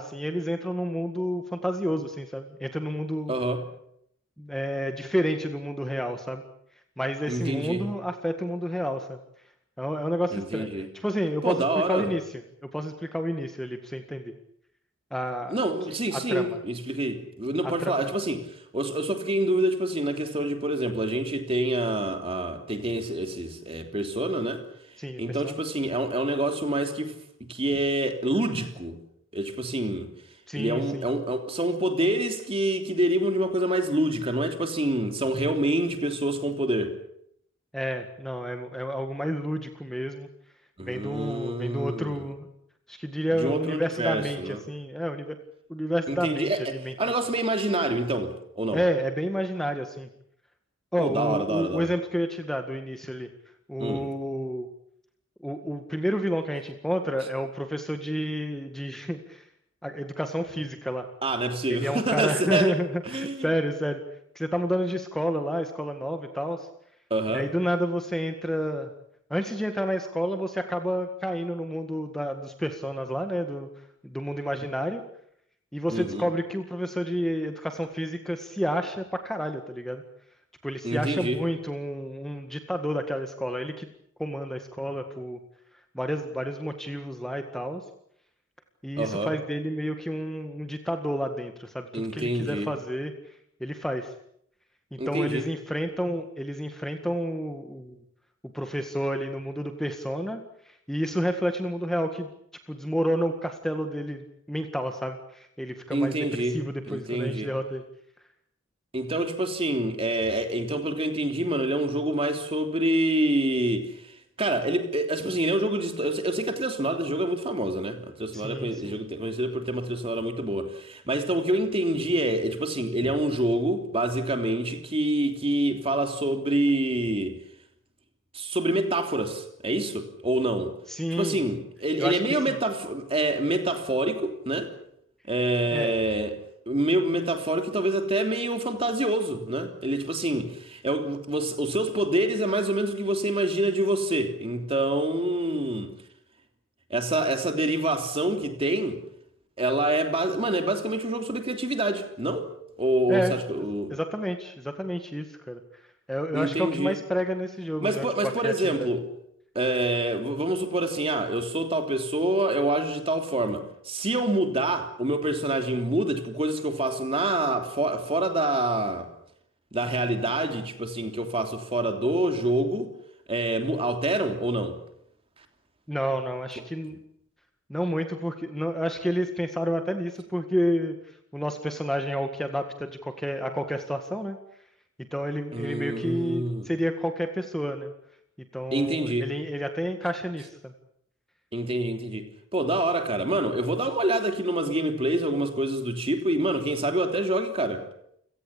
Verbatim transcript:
assim, eles entram num mundo fantasioso, assim, sabe? Entram num mundo Aham. é, diferente do mundo real, sabe? Mas esse Entendi. mundo afeta o mundo real, sabe? É um, é um negócio estranho. Entendi. Tipo assim, eu Pô, posso da explicar o hora. início. Eu posso explicar o início ali pra você entender. A, Não, que, sim, a sim, trama. explica aí. Não A pode falar. Tipo trama. assim, eu só eu só fiquei em dúvida, tipo assim, na questão de, por exemplo, a gente tem a, a- tem, tem esse- esses é, persona, né? Sim, a Então, tipo persona. assim, é um, é um negócio mais que, que é lúdico. É tipo assim, ele é Sim, um, é sim. um- é um- são poderes que, que derivam de uma coisa mais lúdica, não é tipo assim, são realmente pessoas com poder. É, não, é, é algo mais lúdico mesmo. Vem do, vem do Hum, outro, acho que diria de um o outro universo da universo, mente, né? assim. É, o univer- o universo da Entendi. mente É, ali, é, é um mental. negócio meio imaginário, então, ou não? É, é bem imaginário, assim. Ó, Pô, da hora, da hora, o, o, da o hora. exemplo que eu ia te dar do início ali. Hum. O, o, o primeiro vilão que a gente encontra é o professor de, de educação física lá. Ah, não é possível. Ele é um cara. Sério? Sério, sério. Que você tá mudando de escola lá, escola nova e tal. E aí do Aham. nada você entra. Antes de entrar na escola, você acaba caindo no mundo da- dos personas lá, né? Do, do mundo imaginário. E você descobre Uhum. que o professor de educação física se acha pra caralho, tá ligado? Tipo, ele se acha Entendi. muito um, um ditador daquela escola. Ele que comanda a escola por várias, vários motivos lá e tal. E isso faz Aham. dele meio que um, um ditador lá dentro, sabe? Tudo que ele quiser Entendi. fazer, ele faz. Então eles Entendi. enfrentam, eles enfrentam o, o professor ali no mundo do Persona, e isso reflete no mundo real que, tipo, desmorona o castelo dele mental, sabe? Ele fica mais depressivo Entendi. depois quando a gente Entendi. derrota ele. Então, tipo assim, é, é- então pelo que eu entendi, mano, ele é um jogo mais sobre. Cara, ele, é, é, tipo assim, ele é um jogo de história. Eu sei, eu sei que a trilha sonora desse jogo é muito famosa, né? A trilha sonora é Sim, conhecida, esse sim. jogo é conhecida por ter uma trilha sonora muito boa. Mas então o que eu entendi é, é, tipo assim, ele é um jogo, basicamente, que, que fala sobre. Sobre metáforas, é isso? Ou não? Tipo Sim, assim, ele, eu ele é acho que meio sim. metaf é, metafórico, né? É, É, meio metafórico e talvez até meio fantasioso, né? Ele, tipo assim, é o- você- os seus poderes é mais ou menos o que você imagina de você. Então, essa, essa derivação que tem, ela é, base, mano, é basicamente um jogo sobre criatividade, não? Ou você acha que. é, eu- exatamente, exatamente isso, cara. Eu, eu acho que é o que mais Entendi. prega nesse jogo, Mas, né? po- Tipo, mas a por criatividade. exemplo, é, v- vamos supor assim, ah, eu sou tal pessoa, eu ajo de tal forma. Se eu mudar, o meu personagem muda, tipo, coisas que eu faço na fo- fora da, da realidade, tipo assim, que eu faço fora do jogo, é, mu- alteram ou não? Não, não, acho que não muito, porque não, acho que eles pensaram até nisso, porque o nosso personagem é o que adapta de qualquer, a qualquer situação, né? Então ele, ele meio que Hum, seria qualquer pessoa, né? Então ele, entendi. ele até encaixa nisso, sabe? Entendi, entendi. Pô, da hora, cara. Mano, eu vou dar uma olhada aqui numas gameplays, algumas coisas do tipo, e, mano, quem sabe eu até jogue, cara.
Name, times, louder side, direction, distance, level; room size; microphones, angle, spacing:
voice 1, 0.0-3.3 4.4-6.4 7.0-9.2 9.8-10.7 10.9-12.2 12.7-14.3 15.1-15.6 16.1-16.6 17.6-18.1 25.0-25.6 30.5-31.1 37.7-40.3 40.8-42.5 42.9-45.4 45.7-46.9 48.7-50.1 50.9-53.3 53.7-54.7 55.4-59.5 59.8-61.1 61.7-64.0 64.4-66.7 67.3-68.9 69.3-73.7 74.0-75.0 75.7-80.0 80.6-83.9 84.2-85.4 85.9-87.8 88.8-93.1 93.6-94.1 94.9-98.0 98.5-100.4 100.7-102.3 102.7-106.2 106.5-107.8 118.3-119.0 130.9-131.4 132.0-132.2 132.5-132.6 135.7-135.9 153.1-153.4 153.9-155.6 156.1-158.9 175.9-177.0 177.7-181.0 181.3-184.4 185.1-187.9 188.5-190.7, equal, ahead, 1.8 m, -30 dB
voice 2, 3.3-3.6 7.3-7.9 10.3-10.9 11.4-12.1 15.5-18.4 18.7-24.6 25.2-27.2 27.5-29.0 29.3-30.1 30.5-37.0 40.8-42.2 43.3-44.6 46.1-48.8 51.0-51.9 53.8-54.0 61.2-63.5 67.1-67.5 75.9-76.3 80.8-81.4 89.0-89.3 91.9-92.7 95.0-95.5 105.9-107.5 108.9-127.4 128.3-130.7 131.2-134.7 135.3-136.4 136.7-145.9 146.9-149.0 149.6-152.5 152.8-154.0 156.3-157.0 157.8-159.1 159.5-169.1 169.7-172.9 173.3-174.8 185.5-186.7 188.7-189.3 191.5-197.8, right 1 dB, 30° right, 3.2 m, -27 dB
30.0 x 17.5 x 8.5 m
head